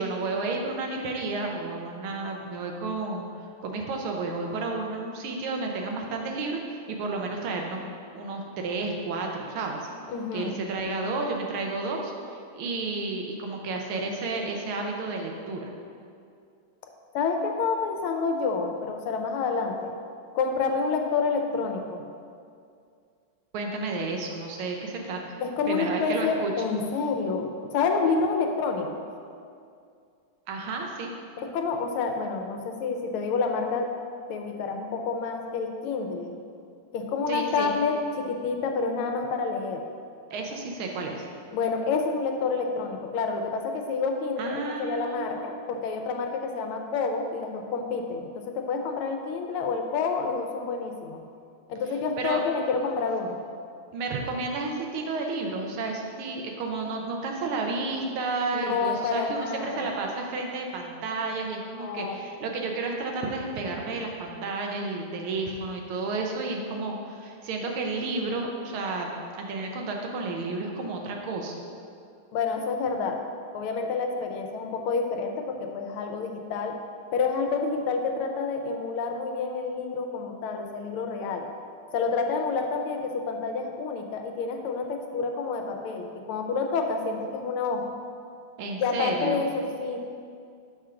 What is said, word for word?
Bueno, voy, voy a ir por una librería o a una, me voy con, con mi esposo, voy, voy por un, un sitio donde tengan bastantes libros y por lo menos traernos unos tres, cuatro, ¿sabes? Que él Ujú. se traiga dos, yo me traigo dos y, y como que hacer ese, ese hábito de lectura. ¿Sabes qué estaba pensando yo? Pero será más adelante. Comprarme un lector electrónico. Cuéntame de eso, no sé de qué se trata. Es como una Primera vez que lo especie, escucho. en serio. ¿Sabes los libros electrónicos? Ajá, sí. Es como, o sea, bueno, no sé si, si te digo la marca, te ubicarás un poco más el Kindle, que es como Sí, una sí, tablet chiquitita, pero es nada más para leer. eso sí sé cuál es. Bueno, eso es un lector electrónico. Claro, lo que pasa es que si digo Kindle, esa sería la Ah, marca, porque hay otra marca que se llama Kobo y las dos compiten. Entonces te puedes comprar el Kindle o el Kobo, los dos son buenísimos. Entonces yo pero estoy que me quiero comprar uno. ¿me recomiendas ese estilo de libros? O sea, ese ti- como no, no cansa la vista, y No, pues, sabes que para uno siempre se la nada. pasa frente de pantallas y es como que No. lo que yo quiero es tratar de despegarme de las pantallas y del teléfono y todo eso y es como, siento que el libro, o sea, al tener el contacto con el libro es como otra cosa. Bueno, eso es verdad. Obviamente la experiencia es un poco diferente porque pues es algo digital, pero es algo digital que trata de emular muy bien el libro como tal, o sea, el libro real. O sea, lo trata de emular también que su pantalla es única y tiene hasta una textura como de papel, y cuando tú lo tocas sientes que es una hoja. ¿En Y aparte de serio? eso, sí.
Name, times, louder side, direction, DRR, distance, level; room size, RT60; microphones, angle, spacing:
voice 1, 0.0-3.3 3.6-7.8 8.1-9.9 10.3-15.7 23.5-25.3 25.7-26.5 30.5-31.1 37.3-37.7 40.3-41.2 44.4-45.5 52.2-52.4 53.9-71.6 88.6-89.5, right 3 dB, 90° right, 1 dB, 1.6 m, -31 dB
voice 2, 10.1-10.6 17.1-19.9 20.3-22.0 25.4-29.0 31.4-33.9 34.3-36.3 36.9-39.9 41.5-51.2 51.7-53.4 58.5-59.9 61.8-62.2 72.3-73.2 73.5-76.8 77.1-81.5 81.9-87.9 88.8-90.0, left 4 dB, 85° left, 4 dB, 1.5 m, -28 dB
6.3 x 5.6 x 3.7 m, 2.3 s
omnidirectional pair, 2.3 m